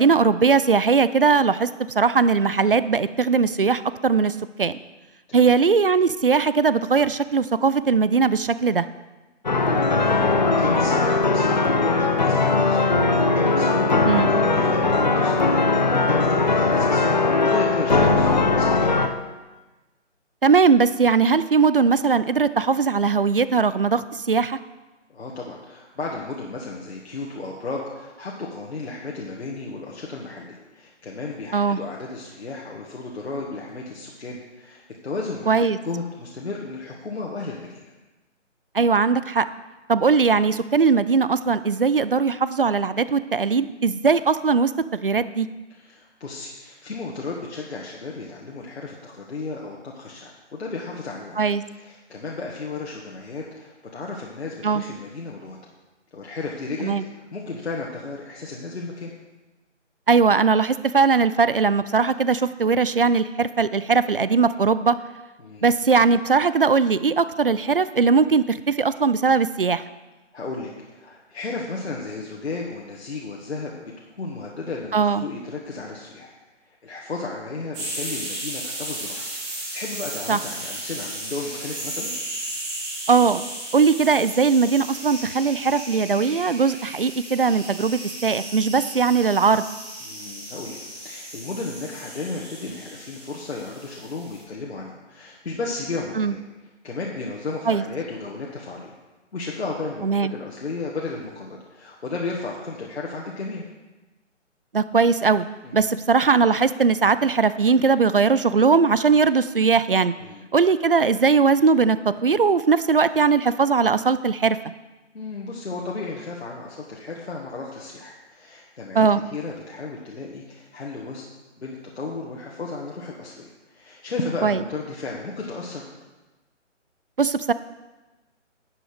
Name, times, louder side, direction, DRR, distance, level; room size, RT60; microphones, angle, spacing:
voice 1, 0.0-1.7 2.0-4.8 5.3-8.9 14.1-14.3 18.1-18.2 20.4-24.6 31.5-31.8 35.5-35.8 38.7-39.4 39.9-44.7 45.0-45.5 51.4-51.6 54.6-54.8 56.8-57.0 60.1-65.0 65.6-69.8 74.9-75.2 80.3-80.4 83.1-83.4 83.7-89.6 96.2-96.3 97.7-97.8 100.0-100.3 104.7-105.4 105.7-110.1 110.5-114.6 119.0-119.2 124.4-124.6 127.2-127.5, right 5 dB, 50° right, 15 dB, 0.4 m, -19 dB
voice 2, 9.5-18.8 25.1-37.9 45.7-55.6 56.1-59.1 65.4-65.6 70.3-73.9 74.2-76.3 76.6-82.1 90.0-96.4 96.8-99.0 99.3-103.6 105.6-105.9 110.2-110.4 115.1-121.2 121.5-125.9, left 3 dB, 60° left, -2 dB, 1.7 m, -34 dB
sound 1, 9.5-19.1, left 3 dB, 35° left, 0.7 m, -19 dB
sound 2, 77.7-94.4, right 1 dB, 15° right, 3.5 m, -35 dB
10.5 x 7.9 x 5.0 m, 1.1 s
figure-of-eight pair, 165°, 37 cm